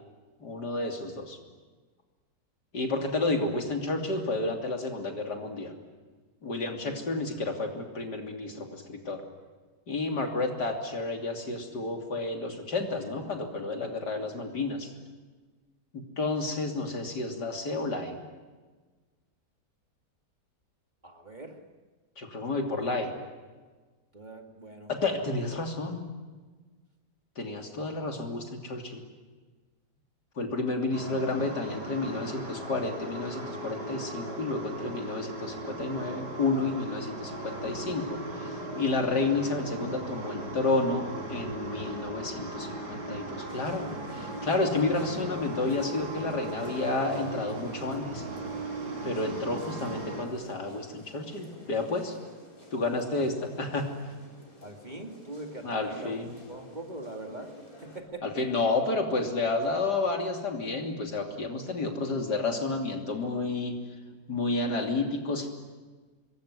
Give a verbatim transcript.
Uno de esos dos. ¿Y por qué te lo digo? Winston Churchill fue durante la Segunda Guerra Mundial. William Shakespeare ni siquiera fue pr- primer ministro, fue escritor. Y Margaret Thatcher, ella sí estuvo, fue en los ochentas, ¿no? Cuando fue lo de la Guerra de las Malvinas. Entonces, no sé si es la C o la E. A ver. Yo creo que me voy por la E. toda- Ah, Bueno, te- Tenías razón, tenías toda la razón, Winston Churchill. Fue el primer ministro de Gran Bretaña entre mil novecientos cuarenta y mil novecientos cuarenta y cinco y luego entre mil novecientos cincuenta y nueve, uno y mil novecientos cincuenta y cinco. Y la reina Isabel segunda tomó el trono en mil novecientos cincuenta y dos. Claro, claro, es que mi razonamiento había sido que la reina había entrado mucho antes, pero entró justamente cuando estaba Winston Churchill. Vea pues, tú ganaste esta. al fin tuve que Al atacarla un, fin. un poco, la verdad. Al fin, no, pero pues le has dado a varias también y pues aquí hemos tenido procesos de razonamiento muy, muy analíticos.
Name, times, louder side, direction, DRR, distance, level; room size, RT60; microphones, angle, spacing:
voice 1, 0.4-1.4 2.7-5.7 6.4-9.2 9.9-14.9 15.9-18.2 22.2-23.2 24.9-26.0 27.4-29.0 30.4-38.0 38.4-48.2 49.0-52.2 52.7-53.9 55.6-56.3 58.2-63.8 64.3-65.5, left 3 dB, 75° left, 3 dB, 3.6 m, -31 dB
voice 2, 21.0-21.6 24.1-24.9 53.1-53.3 54.6-56.2 56.5-58.5, right 2 dB, 25° right, 4 dB, 2.3 m, -42 dB
sound 1, 30.9-50.3, right 2 dB, 85° right, 4.9 m, -38 dB
sound 2, 43.5-58.0, left 1 dB, 55° left, 5.7 m, -50 dB
27.0 x 21.5 x 9.9 m, 1.4 s
omnidirectional pair, 1.8 m